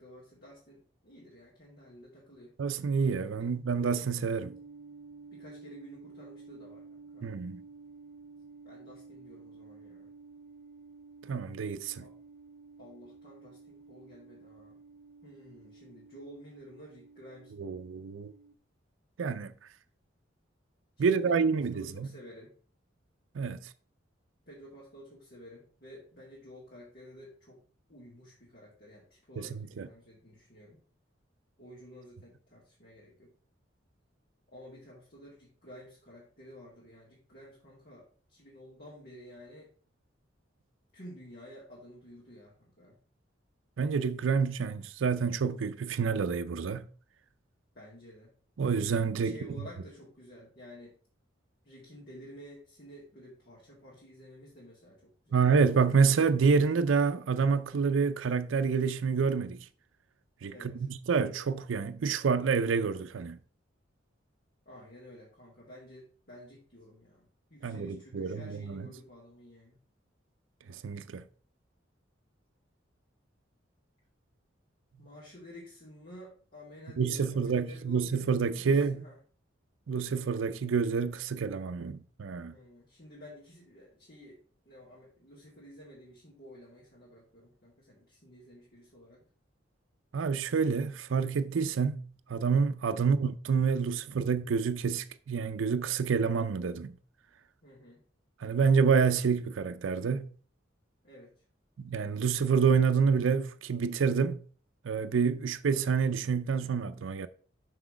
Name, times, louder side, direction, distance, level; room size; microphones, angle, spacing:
voice 1, 0.0-2.5 3.4-3.5 5.3-7.3 8.6-10.1 12.0-12.2 12.8-14.8 15.2-17.8 21.0-22.5 24.5-27.6 27.9-30.8 31.6-33.3 34.5-39.7 40.9-43.0 47.7-48.3 49.2-51.0 51.6-55.4 60.5-60.9 64.7-69.8 75.0-78.1 78.6-79.2 82.5-84.4 84.7-89.3 93.0-93.1 97.6-98.0 101.0-101.4, equal, 50° left, 2.3 m, -52 dB
voice 2, 2.6-4.6 7.2-7.6 11.3-12.0 17.6-18.3 19.2-19.5 21.0-22.1 23.3-23.6 29.8-29.9 43.8-46.9 48.6-49.4 55.3-59.6 60.4-60.7 61.1-63.4 67.6-68.4 68.7-68.8 70.7-71.2 77.0-79.0 79.9-82.5 90.1-92.0 92.3-96.9 98.4-100.3 101.8-104.4 104.8-107.3, right 5 dB, 90° right, 0.5 m, -28 dB
sound 1, 4.4-18.5, right 4 dB, 35° right, 0.5 m, -52 dB
6.1 x 6.0 x 4.8 m
head